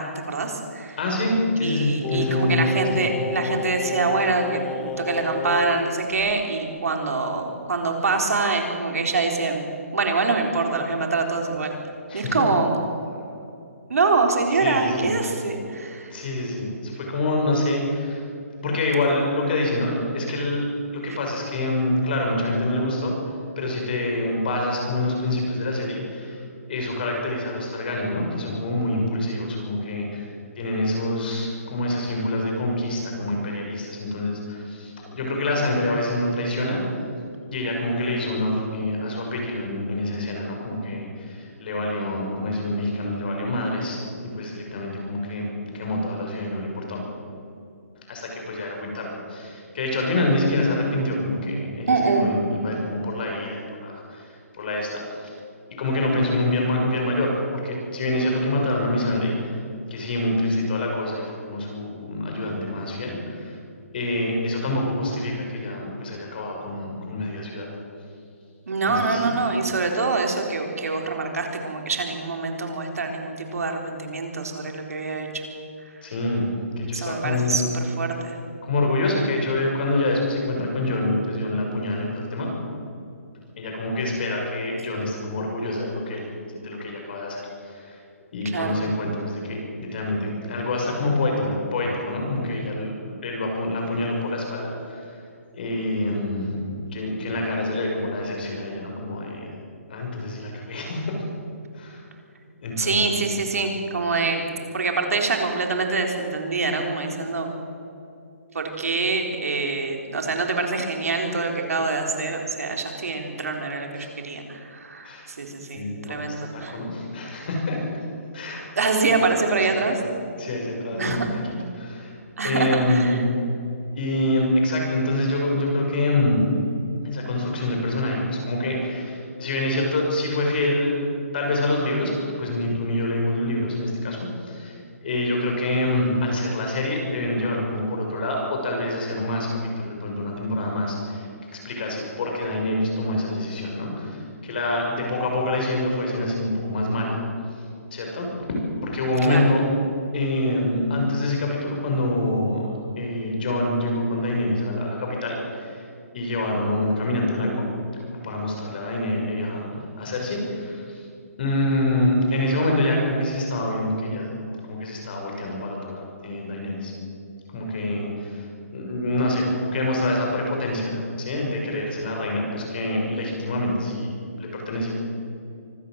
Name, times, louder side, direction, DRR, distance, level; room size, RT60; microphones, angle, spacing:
voice 1, 0.0-1.0 1.6-9.7 9.9-11.7 12.1-12.7 13.9-16.2 21.1-21.2 51.9-52.3 68.7-75.4 75.9-76.0 76.9-78.4 88.5-88.8 102.8-104.4 104.7-107.5 108.5-116.8 118.8-120.0 120.9-121.3 122.4-123.2 149.3-149.5, right 3 dB, 75° right, 3 dB, 4.1 m, -25 dB
voice 2, 1.0-3.0 12.1-12.4 14.6-15.1 16.1-18.2 18.6-23.2 23.6-26.4 26.7-30.3 30.6-36.8 37.5-47.0 48.1-55.4 55.8-59.6 59.9-63.6 63.9-67.7 68.9-69.3 76.0-76.5 76.8-77.7 78.6-82.5 83.6-88.0 88.3-95.1 95.5-99.4 99.9-101.2 101.7-102.0 102.6-103.1 114.0-114.1 115.0-115.3 115.7-117.8 118.3-118.7 119.3-119.4 119.9-120.1 120.4-121.2 121.8-122.2 122.4-123.3 123.9-126.4 127.0-131.0 131.3-134.8 135.0-141.2 141.5-147.2 147.9-149.6 150.1-152.6 153.0-155.8 156.1-157.7 158.1-161.0 161.4-164.3 164.7-166.9 167.5-168.5 168.7-174.9, left 1 dB, 40° left, 0 dB, 6.0 m, -26 dB
Singing, 2.0-5.9 6.2-6.3, left 5 dB, 10° left, 1.0 m, -31 dB
24.5 x 14.0 x 7.7 m, 2.6 s
hypercardioid pair, 170°, 8 cm